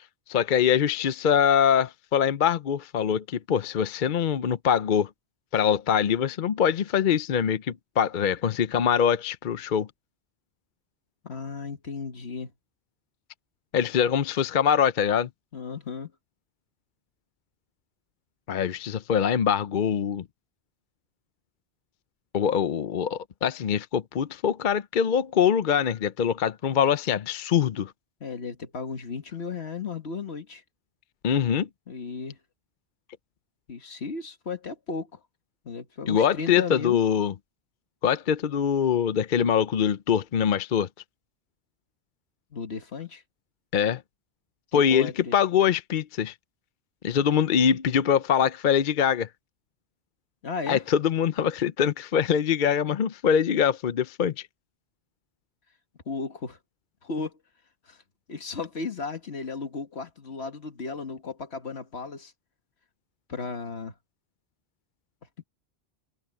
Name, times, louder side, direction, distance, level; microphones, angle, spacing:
voice 1, 0.3-5.1 5.5-9.9 13.7-15.3 18.5-20.2 22.3-27.9 31.2-31.7 36.1-37.3 38.0-40.9 43.7-44.0 44.7-46.3 47.0-49.3 50.7-54.4, left 8 dB, 55° left, 0.7 m, -23 dB
voice 2, 11.2-12.5 15.5-16.1 28.2-30.6 31.9-32.4 33.7-35.2 35.6-37.0 42.5-43.2 44.7-45.4 50.4-50.8 56.1-56.6 57.0-57.3 57.9-58.0 58.3-62.3 63.3-63.9, left 4 dB, 75° left, 1.9 m, -35 dB
omnidirectional pair, 1.1 m